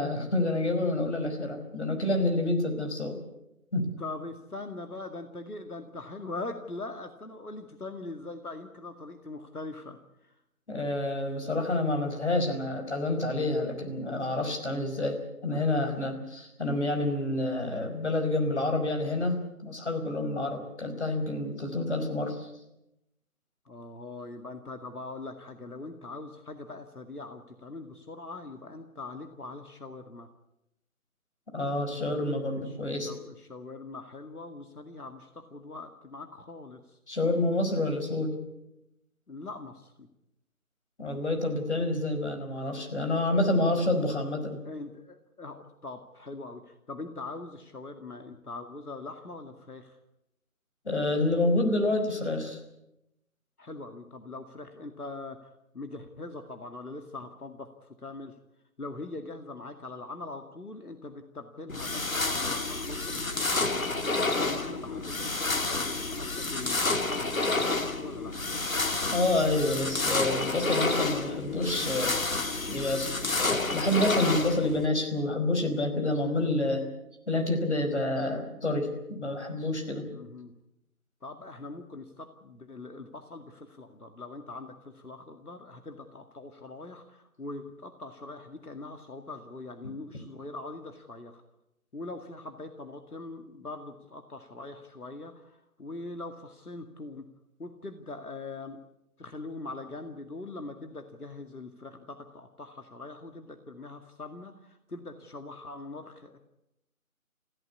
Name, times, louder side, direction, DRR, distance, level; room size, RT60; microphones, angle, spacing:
voice 1, 0.0-3.2 3.7-3.9 10.7-22.5 31.5-33.1 37.1-38.3 41.0-44.6 50.8-52.6 69.1-72.2 72.7-76.8 77.3-80.1, left 2 dB, 50° left, 5 dB, 5.1 m, -28 dB
voice 2, 4.0-10.3 23.7-30.3 32.5-37.0 39.3-40.1 43.6-43.7 44.6-50.0 53.6-58.4 58.8-68.3 80.1-80.5 81.2-91.4 91.9-97.3 97.6-98.8 99.2-106.4, left 2 dB, 90° left, 6 dB, 2.3 m, -42 dB
sound 1, 61.7-74.9, left 3 dB, 65° left, 2.1 m, -29 dB
26.0 x 16.0 x 8.4 m, 0.87 s
figure-of-eight pair, 170°, 43 cm